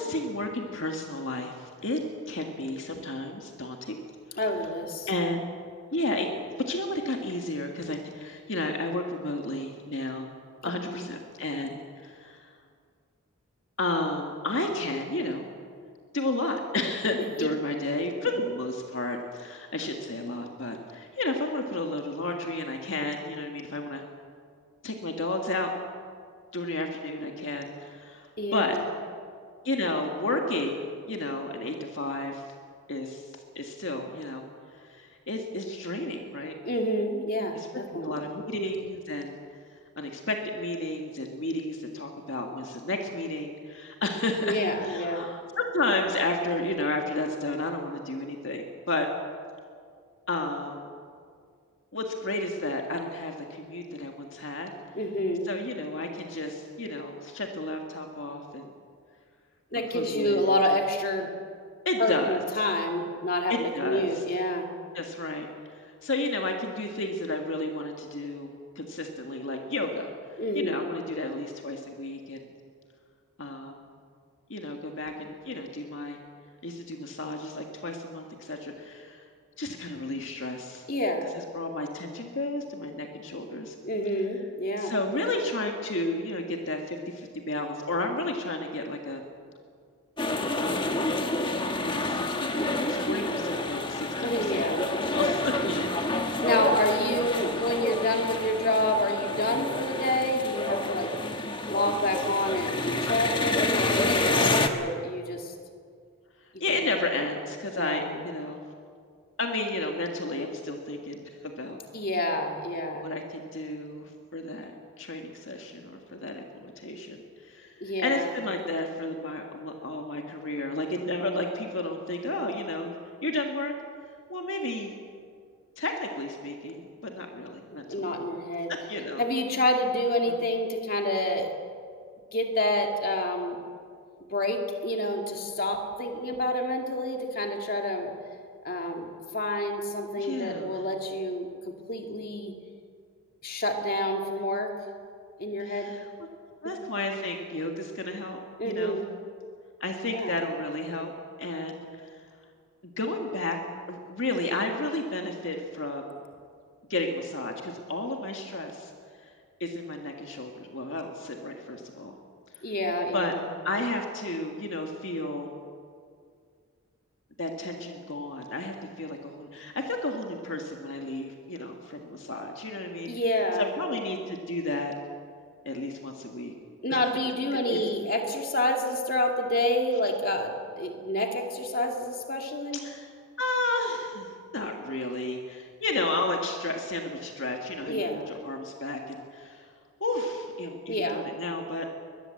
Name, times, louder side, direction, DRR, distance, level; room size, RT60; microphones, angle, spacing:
voice 1, 0.0-2.0 2.3-4.0 5.1-5.4 5.9-6.3 6.7-10.3 10.6-12.5 13.8-15.4 16.1-24.0 24.8-25.7 26.5-28.8 29.6-32.5 32.9-34.4 34.8-36.5 37.5-37.7 38.0-39.4 40.0-49.1 50.3-50.9 51.9-54.7 55.4-58.7 59.9-60.5 61.9-62.4 63.5-64.2 64.9-65.5 65.7-70.1 70.5-72.4 73.4-73.9 74.5-76.2 76.6-79.3 79.6-80.8 81.3-83.8 84.8-89.2 90.5-91.2 91.5-94.1 94.3-95.9 106.6-108.6 109.4-111.8 112.9-114.7 115.0-123.7 124.3-124.9 125.8-128.2 128.7-129.2 130.3-130.4 140.2-140.8 145.6-146.3 146.6-149.0 149.8-151.1 151.4-152.2 152.8-153.6 153.9-156.2 156.9-158.9 159.2-159.3 159.6-162.1 163.1-163.3 163.6-165.5 167.4-173.1 173.6-174.9 175.6-176.5 176.9-177.1 177.7-177.8 182.8-189.7 190.0-191.9, left 2 dB, 65° left, 3 dB, 1.9 m, -32 dB
voice 2, 4.4-5.1 10.6-11.1 17.1-17.5 28.4-28.8 36.6-38.1 44.4-45.3 54.9-55.5 59.7-61.3 62.0-64.7 70.4-70.8 80.9-81.3 83.8-84.9 94.2-94.9 95.6-95.7 96.4-101.1 101.6-105.5 107.7-108.2 111.9-113.1 117.8-118.3 127.9-128.7 129.2-131.5 132.3-133.6 134.3-138.1 138.6-139.1 139.3-141.5 141.9-142.5 143.4-144.7 145.4-145.9 148.6-149.1 150.1-150.3 162.6-163.4 173.0-173.7 176.8-182.8 187.9-188.3 190.9-191.2, left 1 dB, 45° left, 3 dB, 2.5 m, -28 dB
sound 1, 90.2-104.7, left 2 dB, 25° left, 1.2 m, -29 dB
22.0 x 21.5 x 7.9 m, 2.1 s
head